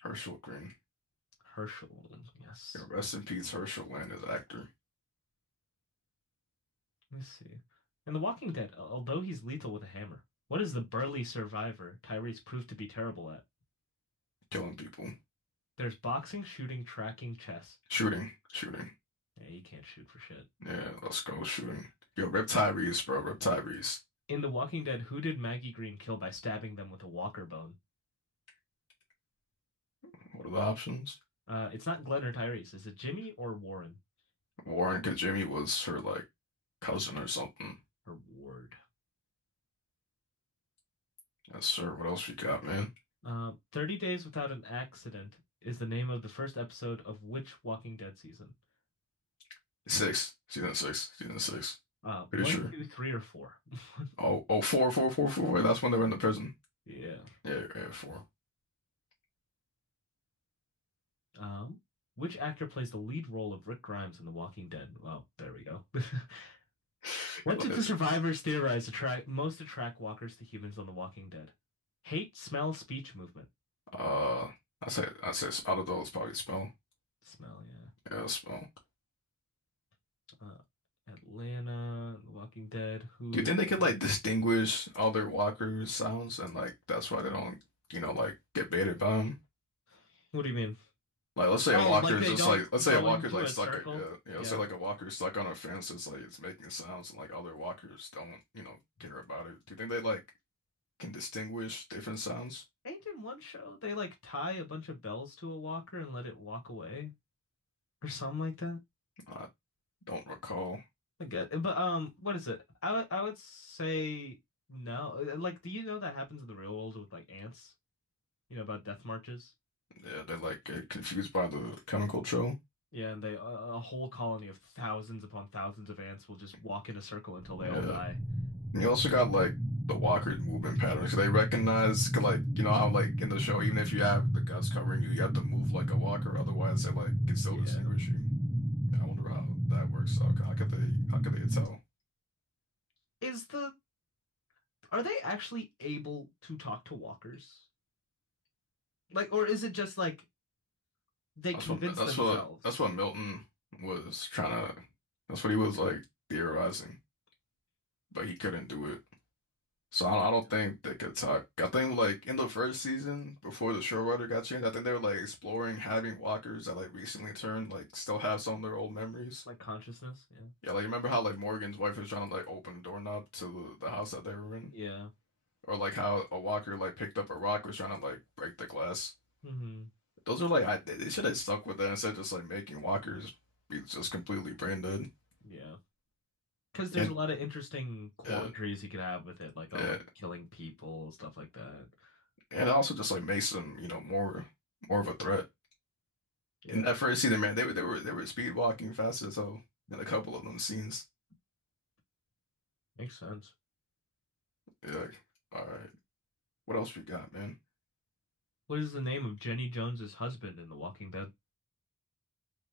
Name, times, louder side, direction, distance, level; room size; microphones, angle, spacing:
voice 1, 0.0-0.7 2.7-4.7 14.5-15.2 17.9-18.9 20.6-21.9 22.2-24.0 30.0-31.1 34.7-36.2 36.8-37.7 41.5-42.9 49.9-51.7 52.3-52.7 54.2-56.5 57.4-58.2 67.0-67.8 73.9-74.5 74.8-76.7 78.1-78.7 83.3-87.6 87.9-89.3 91.4-100.2 101.0-102.6 109.3-109.5 110.1-110.8 120.0-122.5 127.7-128.0 128.7-129.5 129.9-138.2 138.9-141.8 151.6-153.4 153.8-154.8 155.3-156.0 156.3-157.0 158.1-159.0 159.9-169.4 170.6-174.7 175.7-179.1 180.3-183.3 183.7-185.1 187.0-187.1 188.2-188.5 189.7-190.0 192.5-194.5 194.9-195.4 196.7-199.6 199.9-201.0 204.8-205.2 205.5-205.9 206.7-207.5, left 2 dB, 85° left, 1.0 m, -33 dB
voice 2, 1.4-2.8 7.1-7.6 8.1-10.2 10.5-13.4 15.8-17.7 19.4-20.4 24.3-27.7 31.5-33.9 38.1-38.8 43.2-45.3 45.6-48.5 52.0-54.1 56.9-57.4 61.3-61.8 62.2-66.6 67.4-71.5 72.0-73.4 77.2-77.9 80.4-80.6 81.1-83.5 89.9-90.0 90.3-90.8 91.7-92.6 92.9-94.0 94.3-94.6 102.8-107.1 108.0-108.8 111.2-114.4 114.7-117.7 118.5-119.5 122.9-128.1 137.5-137.9 143.2-143.7 144.9-147.6 149.1-150.2 151.4-152.6 169.4-170.5 174.7-175.1 179.4-179.9 185.4-185.8 186.7-192.1 196.6-196.9 203.0-203.5 208.7-211.3, left 3 dB, 65° left, 1.2 m, -37 dB
sound 1, 127.4-141.7, equal, 5° right, 0.3 m, -32 dB
3.6 x 2.6 x 3.0 m
head